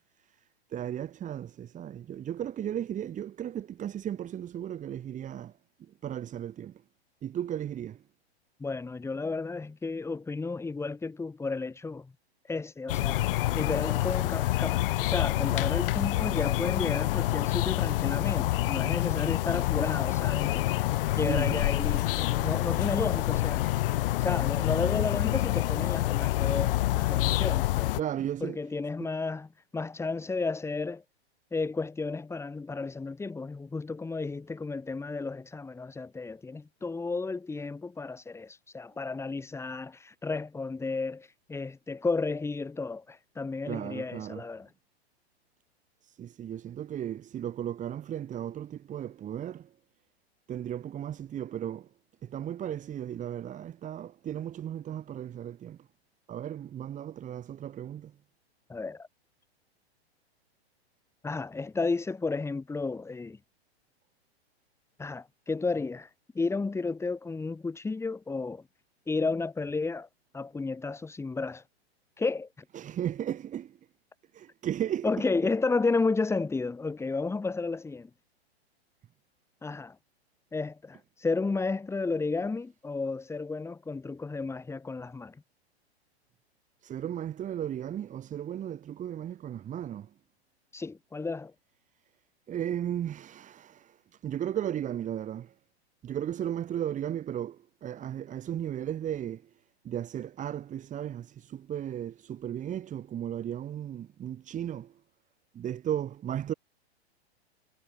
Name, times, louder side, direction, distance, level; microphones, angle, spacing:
voice 1, 0.7-5.5 5.8-6.8 7.2-8.0 21.1-21.6 27.9-28.6 29.0-29.1 43.7-44.5 46.0-49.7 50.5-51.9 52.2-55.9 56.3-58.1 72.7-73.8 74.3-75.2 86.8-90.1 92.5-95.5 96.0-99.5 99.8-105.0 105.5-106.5, right 10 dB, 25° right, 8.0 m, -35 dB
voice 2, 8.6-12.1 12.5-13.3 13.5-20.9 21.2-23.6 24.2-27.9 28.4-31.0 31.5-44.7 58.7-59.1 61.2-63.4 65.0-66.1 66.3-68.7 69.1-70.1 70.3-71.6 72.2-72.7 75.0-78.1 79.6-80.0 80.5-85.4 90.7-91.5, left 3 dB, 10° left, 3.5 m, -32 dB
sound 1, 12.9-28.0, left 16 dB, 55° left, 2.9 m, -27 dB
hypercardioid pair, 130°, 33 cm